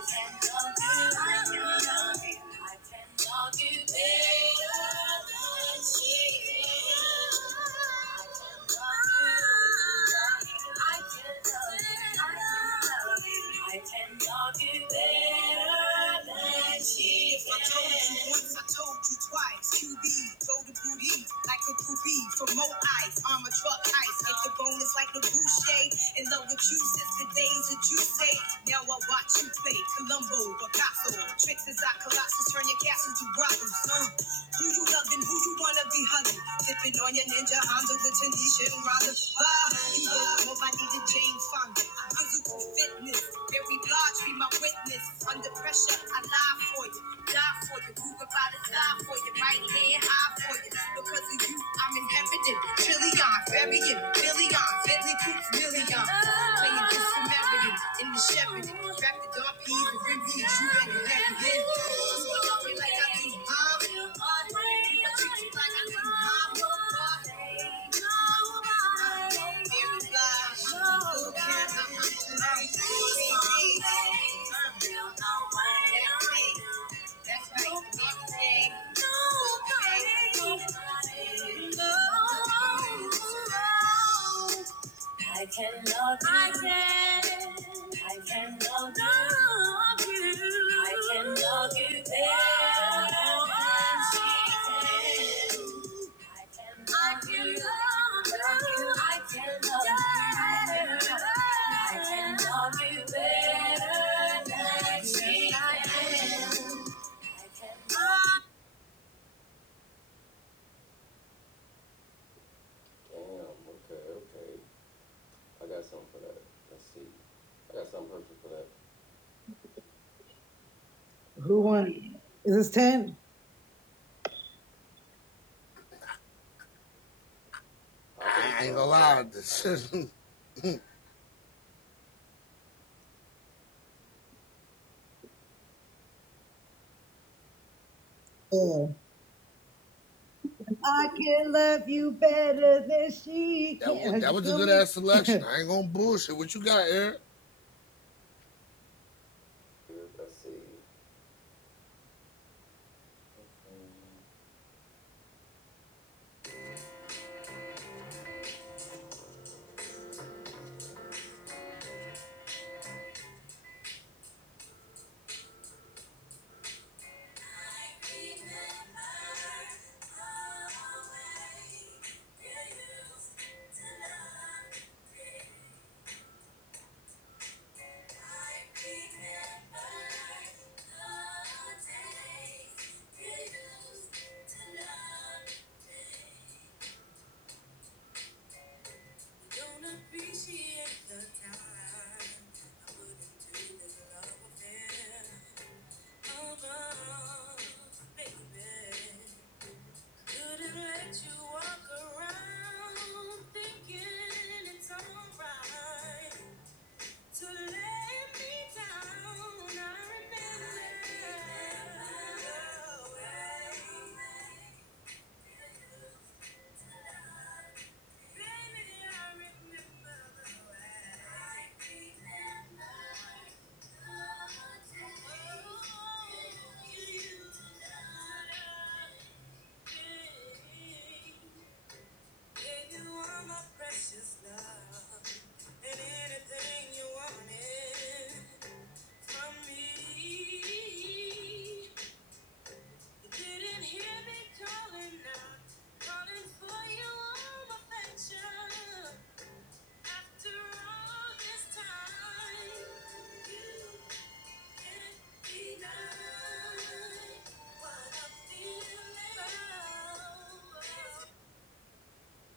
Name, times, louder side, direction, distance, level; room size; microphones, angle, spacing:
voice 1, 0.0-108.4 121.4-122.2 122.4-123.2 124.2-124.5 138.5-139.0 140.8-144.8 145.1-145.4, right 4 dB, 15° right, 0.7 m, -28 dB
voice 2, 113.0-114.7 115.6-117.2 117.7-118.7 121.6-121.9 128.1-129.7 149.9-151.1 153.3-154.2 156.4-232.1 232.5-261.2, equal, 10° left, 3.7 m, -45 dB
voice 3, 128.2-130.1 130.6-130.8 143.8-147.2, left 3 dB, 60° left, 0.5 m, -26 dB
14.5 x 5.0 x 3.9 m
head